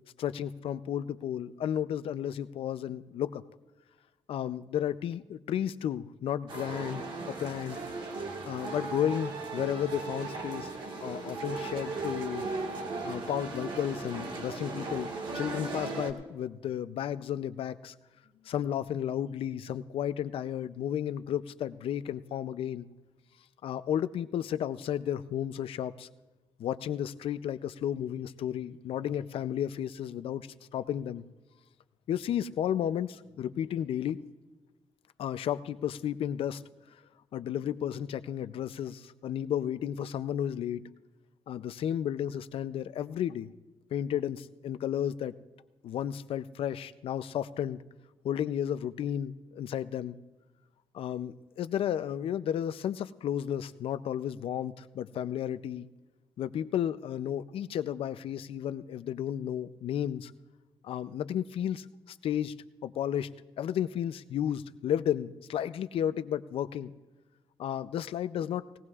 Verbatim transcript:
stretching from pole to pole, unnoticed unless you pause and look up. Um, there are tea, trees too, not grand or planned, uh, but growing wherever they found space, uh, often shared to uh, park vehicles and resting people. Children pass by with the bags on their backs, some laughing loudly, some quiet and tired, moving in groups that break and form again. Uh, older people sit outside their homes or shops, watching the street like a slow moving story, nodding at familiar faces without stopping them. You see small moments repeating daily, a shopkeeper sweeping dust, a delivery person checking addresses, a neighbor waiting for someone who is late. Uh, the same buildings stand there every day, painted in, in colors that once felt fresh, now softened, holding years of routine inside them. Um, is there a uh, you know there is a sense of closeness, not always warmth but familiarity, where people uh, know each other by face even if they don't know names. Um, nothing feels staged or polished. Everything feels used, lived in, slightly chaotic but working. Uh, this light does not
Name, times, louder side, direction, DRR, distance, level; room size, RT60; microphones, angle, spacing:
voice 1, 0.2-3.4 4.3-7.0 7.4-7.8 8.5-10.7 11.0-12.5 13.0-17.9 18.4-22.9 23.6-26.1 26.6-30.5 30.7-31.2 32.1-34.2 35.2-36.6 37.3-40.8 41.5-43.5 43.9-45.3 45.8-47.8 48.2-50.2 50.9-55.9 56.4-60.3 60.8-62.6 62.8-63.3 63.6-66.9 67.6-68.7, left 10 dB, 70° left, 13 dB, 0.5 m, -33 dB
sound 1, 6.5-16.1, right 3 dB, 55° right, 1.6 m, -37 dB
19.0 x 18.0 x 2.4 m, 1.2 s
wide cardioid pair, 180°, 10 cm